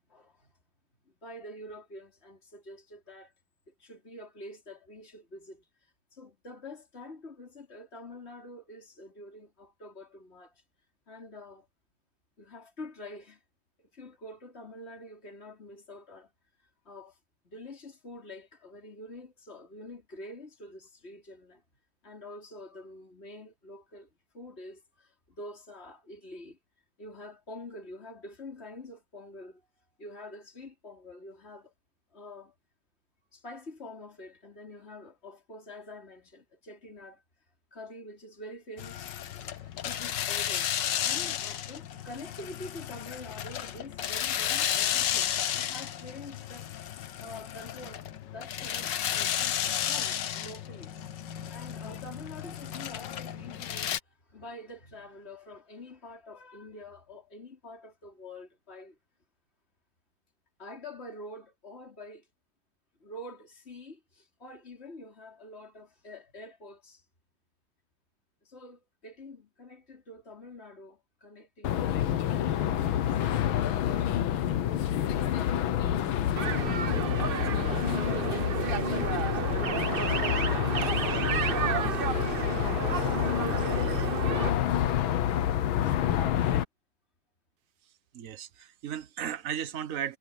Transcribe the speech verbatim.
by the Europeans and suggested that it should be a place that we should visit. So the best time to visit uh, Tamil Nadu is uh, during October to March, and uh, you have to try. If you go to Tamil Nadu, you cannot miss out on of delicious food like a very unique, so unique gravies to this region, and also the main local food is dosa, idli. You have pongal. You have different kinds of pongal. You have the sweet pongal. You have uh, spicy form of it, and then you have, of course, as I mentioned, a chettinad curry, which is very famous to this area. And uh, this connectivity to Tamil Nadu is very, very efficient. It has trains that uh, control that connect locally. And uh, Tamil Nadu should be always easy by the traveler from any part of India or any part of the world by either by road or by road, sea, or even you have a lot of air- airports. So getting connected to Tamil Nadu, connecting to Yes, even I just want to add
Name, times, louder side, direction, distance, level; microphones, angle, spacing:
voice 1, 0.1-0.5 1.1-3.3 3.7-10.6 11.1-11.7 12.4-13.4 13.8-16.3 16.8-17.2 17.4-21.6 22.0-24.1 24.3-26.6 27.0-29.6 30.0-31.7 32.1-32.5 33.3-37.2 37.7-39.5 39.8-46.7 47.2-50.9 51.5-59.0 60.6-62.3 63.0-67.0 68.4-74.4 77.7-81.1 81.4-82.3 82.6-84.0, left 1 dB, 30° left, 4.8 m, -47 dB
sound 1, 38.8-54.0, left 10 dB, 70° left, 1.6 m, -33 dB
sound 2, 71.6-86.6, left 11 dB, 85° left, 1.8 m, -28 dB
sound 3, 76.4-84.5, right 7 dB, 75° right, 0.5 m, -31 dB
voice 2, 87.8-90.2, right 9 dB, 45° right, 1.4 m, -36 dB
omnidirectional pair, 2.1 m